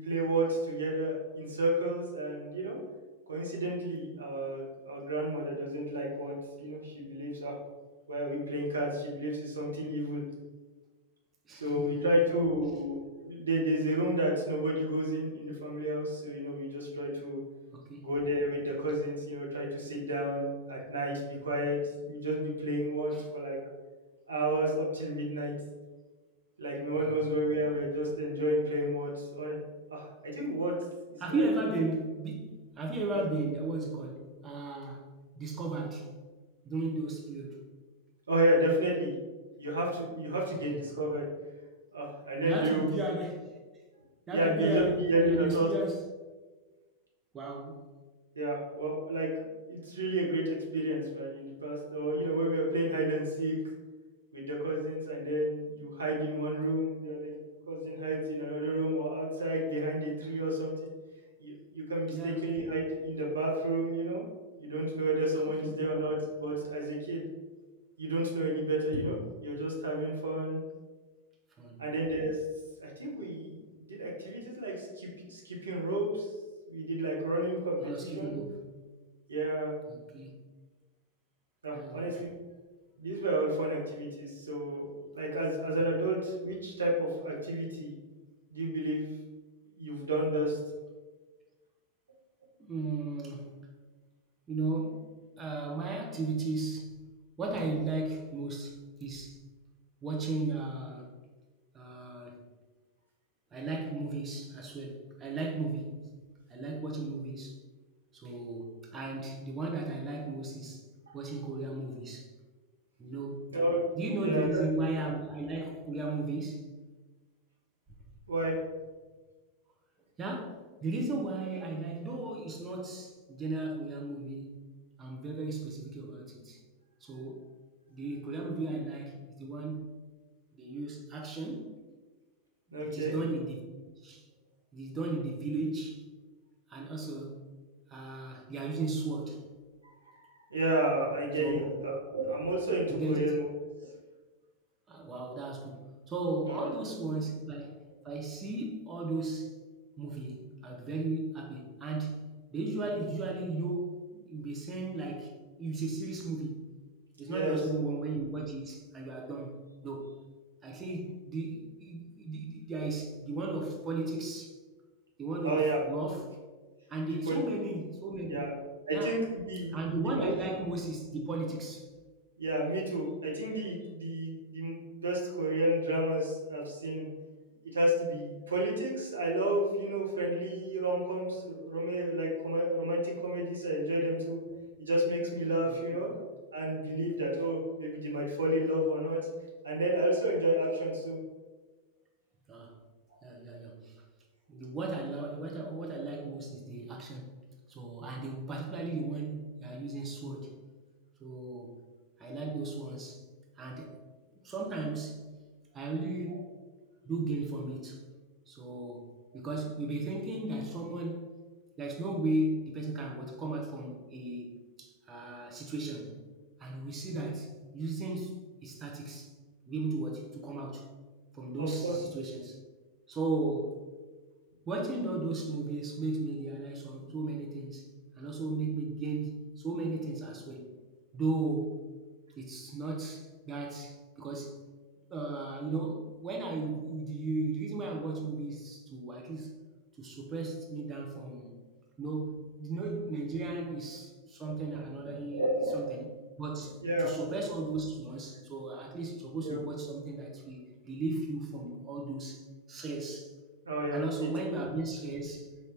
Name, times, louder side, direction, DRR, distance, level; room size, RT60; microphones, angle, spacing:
voice 1, 0.0-2.8 3.3-6.3 6.6-7.5 8.1-10.2 11.5-17.4 18.0-23.6 24.3-25.5 26.6-29.6 29.9-30.8 31.1-31.5 33.1-33.2 38.3-39.1 39.6-41.3 41.9-42.8 44.3-45.7 48.3-49.3 49.7-53.6 54.3-57.3 57.7-60.9 61.4-64.2 64.6-67.3 68.0-69.2 69.4-70.6 71.8-72.4 72.8-76.3 76.7-78.4 79.3-79.7 81.6-82.3 83.0-84.9 85.1-87.9 88.5-89.1 89.8-90.6 113.5-113.8 114.2-114.6 118.3-118.6 132.7-133.1 139.8-143.5 146.5-146.7 157.3-157.6 165.4-165.8 167.0-167.4 168.3-168.5 168.9-170.3 172.4-177.1 177.7-184.4 184.8-186.3 186.5-189.2 189.6-191.2 206.3-206.4 221.6-222.0 244.4-244.5 245.3-245.7 246.8-247.1 249.3-249.6 253.6-254.3, right 1 dB, 75° right, -3 dB, 1.0 m, -31 dB
voice 2, 11.5-12.1 17.7-18.1 23.1-23.2 27.0-27.2 31.2-36.1 36.6-37.7 40.6-40.8 42.4-43.6 44.3-46.0 47.3-47.9 62.1-62.6 65.6-65.8 71.6-71.8 77.8-78.7 79.9-80.3 81.7-82.2 92.6-93.6 94.5-97.1 97.4-99.4 100.0-101.1 101.7-102.5 103.5-106.1 106.5-107.6 108.1-110.9 111.1-112.3 113.0-113.5 113.9-116.7 120.2-124.6 125.0-126.6 127.0-127.5 127.9-130.0 130.6-131.7 132.8-133.6 134.0-134.3 134.7-136.1 136.7-137.4 137.9-139.5 141.4-141.8 142.9-143.3 144.9-149.6 150.0-156.7 157.2-160.2 160.6-164.6 165.2-166.3 166.9-168.5 168.9-169.2 169.7-171.9 185.7-186.1 192.5-192.8 193.2-194.0 194.5-197.3 197.7-200.6 201.2-201.8 202.2-203.2 203.6-204.0 204.4-205.4 205.7-206.5 207.0-208.0 208.5-211.3 211.8-216.2 216.6-218.4 218.6-219.3 219.7-220.9 221.3-222.6 223.1-223.9 224.7-230.7 231.1-231.8 232.4-234.6 235.1-239.5 240.0-241.6 242.0-246.1 246.4-253.3 253.9-255.5, right 2 dB, 20° right, -1 dB, 0.8 m, -36 dB
5.2 x 2.7 x 3.3 m, 1.3 s
figure-of-eight pair, 90°, 0 cm